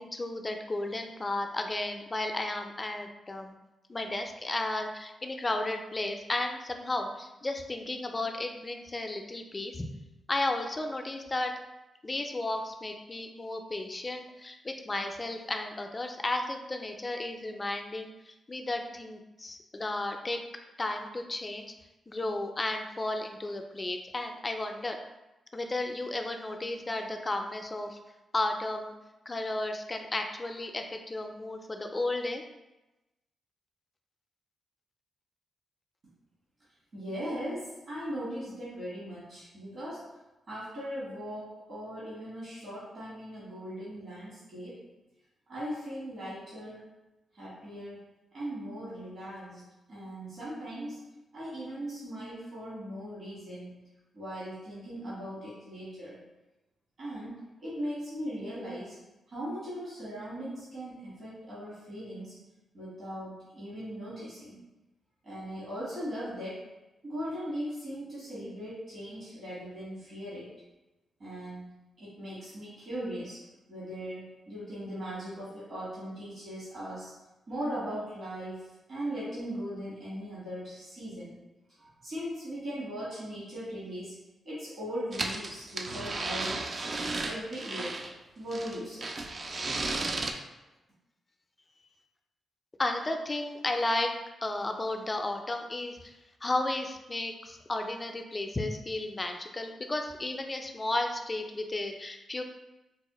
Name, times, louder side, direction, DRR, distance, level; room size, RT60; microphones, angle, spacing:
voice 1, 0.0-3.5 3.9-9.9 10.3-11.5 12.0-20.4 20.8-21.7 22.1-25.0 25.5-28.0 28.3-28.9 29.3-32.4 92.8-94.1 94.4-96.1 96.4-102.4, left 2 dB, 30° left, 4 dB, 0.4 m, -33 dB
voice 2, 36.9-40.1 40.5-44.8 45.5-46.9 47.3-48.0 48.3-49.6 49.9-51.0 51.3-53.8 54.1-56.2 57.0-59.0 59.3-62.3 62.7-64.6 65.2-66.7 67.0-70.5 71.2-71.7 72.0-73.4 73.7-77.1 77.5-81.4 81.8-84.1 84.4-86.7 87.2-88.0 88.4-89.1, equal, 65° right, -9 dB, 1.5 m, -39 dB
sound 1, 85.1-88.1 88.5-90.3, right 3 dB, 50° right, 0.4 m, -34 dB
4.0 x 2.1 x 3.0 m, 1.0 s
cardioid pair, 70°, 0 cm